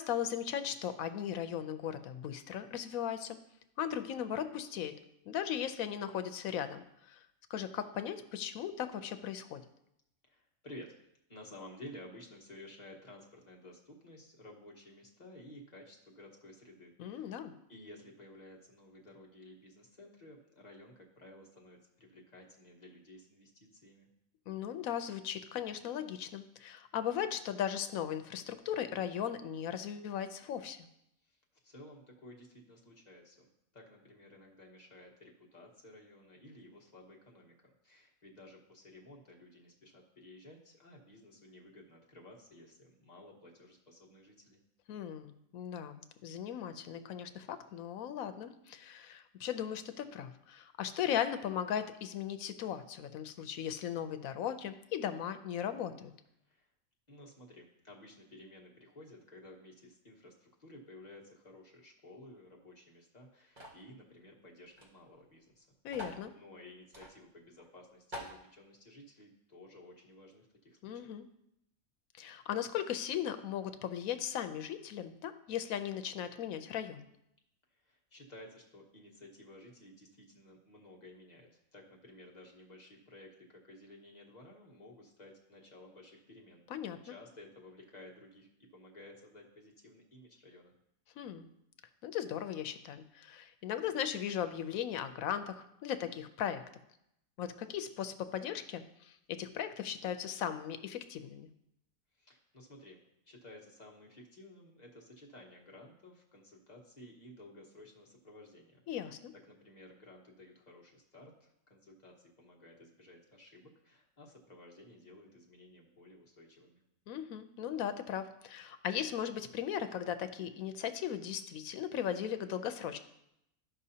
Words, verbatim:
стала замечать, что одни районы города быстро развиваются, а другие, наоборот, пустеют, даже если они находятся рядом. Скажи, как понять, почему так вообще происходит? Привет! На самом деле обычно все решает транспортная доступность, рабочие места и качество городской среды. М, да. И если появляются новые дороги или бизнес-центры, район, как правило, становится привлекательнее для людей с инвестициями. Ну да, звучит, конечно, логично. А бывает, что даже с новой инфраструктурой район не развивается вовсе. В целом такое действительно случается. Так, например, иногда мешает репутация района или его слабая экономика. Ведь даже после ремонта люди не спешат переезжать, а бизнесу невыгодно открываться, если мало платежеспособных жителей. Хм, да, занимательный, конечно, факт, но ладно. Вообще думаю, что ты прав. А что реально помогает изменить ситуацию в этом случае, если новые дороги и дома не работают? Но смотри, обычно перемены приходят, когда вместе с инфраструктурой появляются хорошие школы, рабочие места и, например, поддержка малого бизнеса. Верно. Ну а инициативы по безопасности и вовлеченности жителей тоже очень важны в таких случаях. Мгм. А насколько сильно могут повлиять сами жители, да, если они начинают менять район? Считается, что инициатива жителей действительно многое меняет. Так, например, даже небольшие проекты, как озеленение двора, могут стать началом больших перемен. Понятно. Часто это вовлекает других и помогает создать позитивный имидж района. Хм, ну это здорово, я считаю. Иногда, знаешь, вижу объявления о грантах для таких проектов. Вот какие способы поддержки этих проектов считаются самыми эффективными? Но смотри, считается самым эффективным это сочетание грантов, консультаций и долгосрочного сопровождения. Ясно. Так, например, гранты дают хороший старт, консультации помогают избежать ошибок, а сопровождение делает изменения более устойчивыми. Мгм. Ну да, ты прав. А есть, может быть, примеры, когда такие инициативы действительно приводили к долгосрочным?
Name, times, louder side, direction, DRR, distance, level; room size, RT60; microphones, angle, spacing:
voice 1, 0.0-3.4 3.8-5.0 5.3-7.2 7.5-9.7 17.0-17.6 24.5-30.9 44.9-56.1 65.8-66.3 70.8-71.3 72.2-77.1 86.7-87.2 91.2-91.5 92.0-96.6 97.4-101.5 108.9-109.3 117.1-123.0, left 9 dB, 85° left, 10 dB, 1.1 m, -37 dB
voice 2, 10.3-10.9 11.3-17.4 17.7-24.1 31.2-44.6 56.4-56.7 57.1-65.7 66.3-71.1 77.7-86.6 87.0-90.8 102.1-103.0 103.2-109.2 109.5-116.8, left 1 dB, 30° left, -1 dB, 1.4 m, -54 dB
sound 1, 63.6-63.9 64.8-64.9 65.1-65.2 65.9-66.2 66.9-67.1 67.6-67.7 68.1-68.4, equal, 35° right, 1.8 m, -45 dB
13.5 x 5.5 x 2.8 m, 0.79 s
omnidirectional pair, 1.4 m